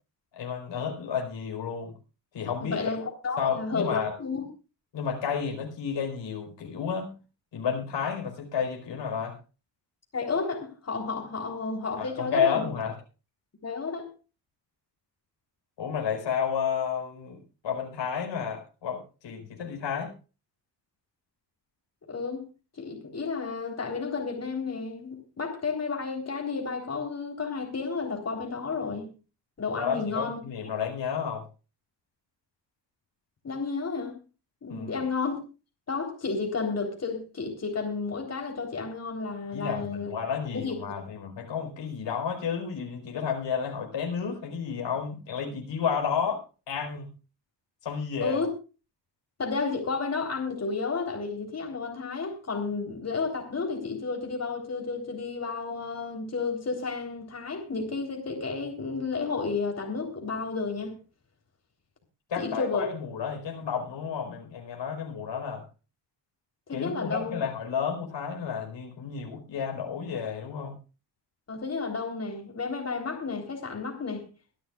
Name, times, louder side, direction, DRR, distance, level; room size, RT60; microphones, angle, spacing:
voice 1, 0.4-1.9 2.3-2.9 3.4-4.1 4.9-7.2 7.5-9.4 12.0-13.0 15.8-20.1 29.8-31.4 34.7-34.9 39.5-47.1 47.8-48.4 62.3-65.6 66.7-70.8, left 7 dB, 75° left, 3 dB, 4.7 m, -31 dB
voice 2, 2.6-4.4 10.1-12.6 13.6-14.1 22.1-22.5 22.7-29.1 29.6-30.4 33.4-34.2 34.6-35.4 35.9-40.1 40.5-40.9 48.2-48.5 49.4-60.9 62.4-62.9 66.7-67.4 71.5-74.2, left 4 dB, 35° left, 2 dB, 3.8 m, -32 dB
24.0 x 11.5 x 2.4 m, 0.33 s
cardioid pair, 120°, 43 cm